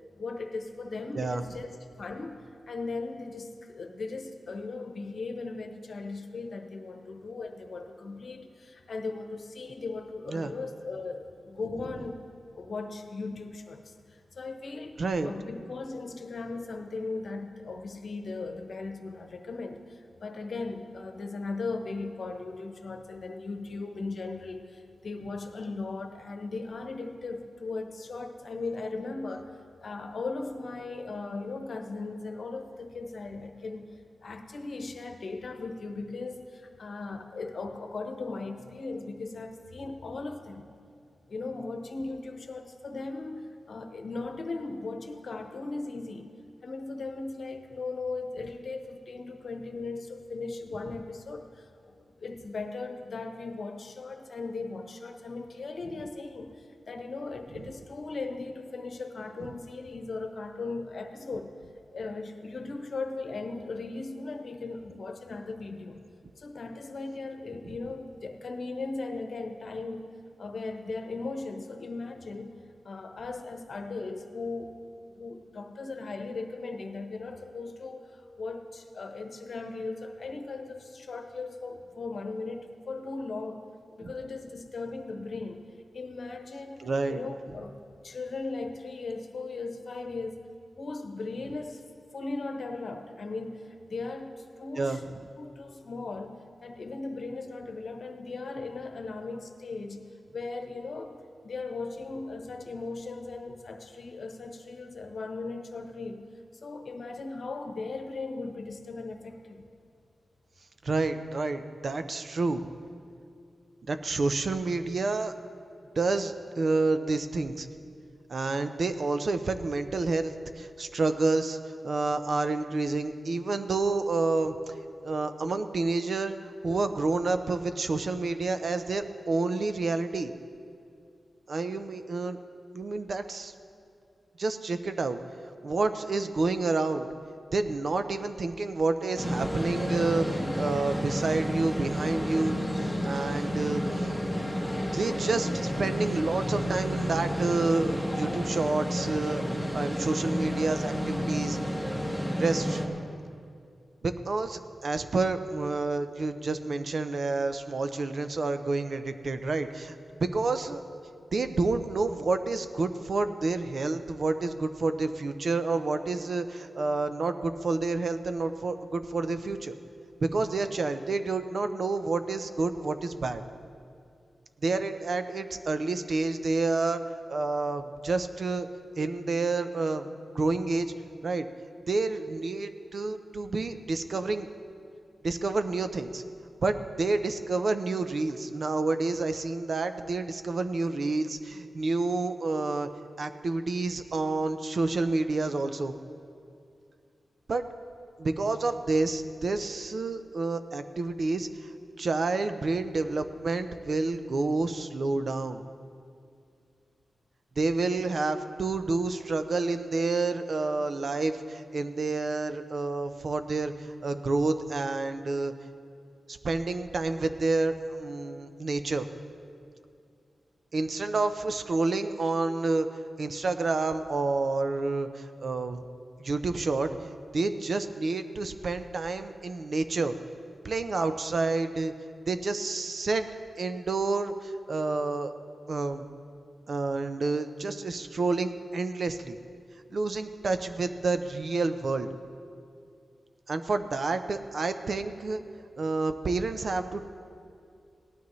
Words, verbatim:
What it is for them, it is Yeah. just fun, and then they just they just uh, you know behave in a very childish way that they want to do and they want to complete and they want to see, they want to uh, you Yeah. know s- uh, go on watch YouTube shorts. So I feel uh, Right. because Instagram is something that obviously the the parents would not recommend, but again uh, there's another way called YouTube shorts, and then YouTube in general, they watch a lot and they are addictive towards shorts. I mean, I remember uh, all of my uh, you know cousins and all of the kids, I, I can actually share data with you because uh, it, ac- according to my experience, because I've seen all of them, you know, watching YouTube shorts for them. Uh, not even watching cartoon is easy. I mean, for them it's like no, no, it's, it'll take fifteen to twenty minutes to finish one episode. It's better that we watch shorts, and they watch shorts. I mean, clearly they are saying that, you know, it, it is too lengthy to finish a cartoon series or a cartoon episode. uh, YouTube short will end really soon and we can watch another video. So that is why they are, uh, you know, the convenience and again time, uh, where their emotions. So imagine uh, us as adults who who doctors are highly recommending that we're not supposed to watch uh, Instagram reels or any kinds of short clips for, for one minute for too long because it is disturbing the brain. Imagine, you Right. know, uh, children like three years, four years, five years, whose brain is fully not developed. I mean, they are too, sh- Yeah. too, too small that even the brain is not developed, and they are in an alarming stage where, you know, they are watching uh, such emotions and such re- uh, such reels, uh, one minute short reel. So imagine how their brain would be disturbed and affected. Right, right. That's true. That social media does uh, these things, and they also affect mental health. Struggles uh, are increasing, even though uh, uh, among teenagers who are grown up with social media as their only reality. I you mean uh, you mean that's just check it out. What is going around? They're not even thinking what is happening uh, uh, beside you, behind you, and uh, they just spending lots of time in that uh, YouTube shorts uh, and social media's activities. Rest because as per uh, you just mentioned, uh, small children are going addicted, right? Because they don't know what is good for their health, what is good for their future, or what is uh, uh, not good for their health and not for good for their future. Because they are child, they do not know what is good, what is bad. They are at, at its early stage. They are uh, just uh, in their uh, growing age, right? They need to to be discovering discover new things. But they discover new reels nowadays. I seen that they discover new reels, new uh, activities on social medias also. But because of this this uh, activities, child brain development will go slow down. They will have to do struggle in their uh, life, in their uh, for their uh, growth, and uh, spending time with their um, nature. Instead of scrolling on uh, Instagram or uh, YouTube short, they just need to spend time in nature, playing outside. They just sit indoor uh, um, and uh, just scrolling endlessly, losing touch with the real world. And for that, I think uh, parents have to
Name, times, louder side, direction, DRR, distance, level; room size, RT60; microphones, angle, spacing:
voice 1, 0.2-12.2 12.6-34.0 34.2-40.7 41.3-46.3 46.6-61.5 61.9-66.0 66.4-70.1 70.4-72.6 72.8-83.6 84.0-85.7 85.9-90.4 90.8-91.9 92.1-95.1 95.4-100.1 100.3-106.3 106.6-109.6, left 3 dB, 60° left, 5 dB, 0.9 m, -38 dB
voice 2, 15.0-15.3 57.6-57.7 59.4-59.5 67.6-67.7 84.0-84.1 86.8-87.2 94.8-95.0 110.8-112.6 113.9-115.3 116.0-117.7 118.3-121.6 121.8-124.6 125.0-126.3 126.6-130.3 131.5-132.4 132.7-133.5 134.4-135.2 135.6-137.1 137.5-142.6 143.0-144.1 144.9-151.6 152.4-152.8 154.0-160.8 161.3-169.8 170.2-173.4 174.6-177.0 177.3-178.7 179.0-180.1 180.3-180.9 181.2-181.5 181.9-184.5 185.2-186.2 186.6-192.9 193.2-195.9 197.5-197.6 198.2-201.7 202.0-205.6 207.6-215.5 216.3-219.1 220.7-222.9 223.2-225.8 226.2-226.9 227.3-230.2 230.6-231.9 232.3-233.2 233.6-235.3 235.7-236.0 236.7-239.4 239.9-242.1 243.5-245.4 245.8-247.0, right 3 dB, 55° right, 9 dB, 0.6 m, -29 dB
sound 1, 139.2-152.9, equal, 5° right, 1.4 m, -31 dB
18.0 x 12.0 x 3.1 m, 2.3 s
wide cardioid pair, 115°, 0 cm